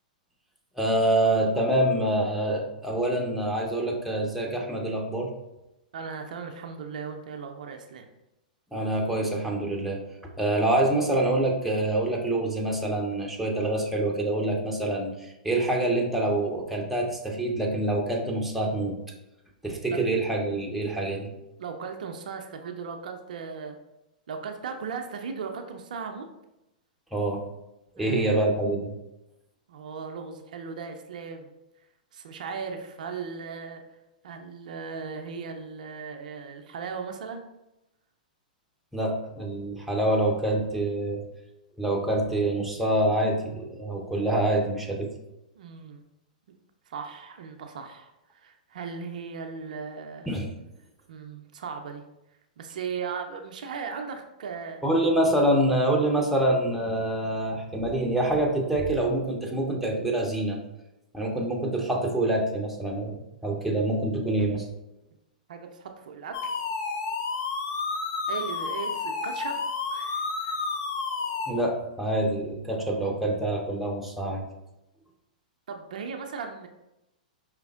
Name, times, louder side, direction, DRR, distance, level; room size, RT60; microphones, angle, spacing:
voice 1, 0.8-5.3 8.7-10.0 10.4-19.0 19.6-21.3 27.1-27.4 28.0-28.9 38.9-41.2 41.8-45.1 50.3-50.5 54.8-60.6 61.1-63.2 63.4-64.6 71.5-74.4, right 1 dB, ahead, 0 dB, 0.7 m, -26 dB
voice 2, 5.9-8.0 19.9-20.0 21.6-23.8 24.3-26.3 28.0-28.5 29.7-31.5 32.1-33.8 34.2-37.4 45.6-46.0 46.9-50.3 51.1-52.0 52.6-54.8 65.5-66.5 68.3-69.6 69.9-70.7 75.7-76.7, right 5 dB, 65° right, 4 dB, 0.5 m, -37 dB
sound 1, 66.3-71.5, left 4 dB, 50° left, 0.5 m, -30 dB
5.0 x 3.2 x 2.4 m, 0.92 s
hypercardioid pair, 110°, 5 cm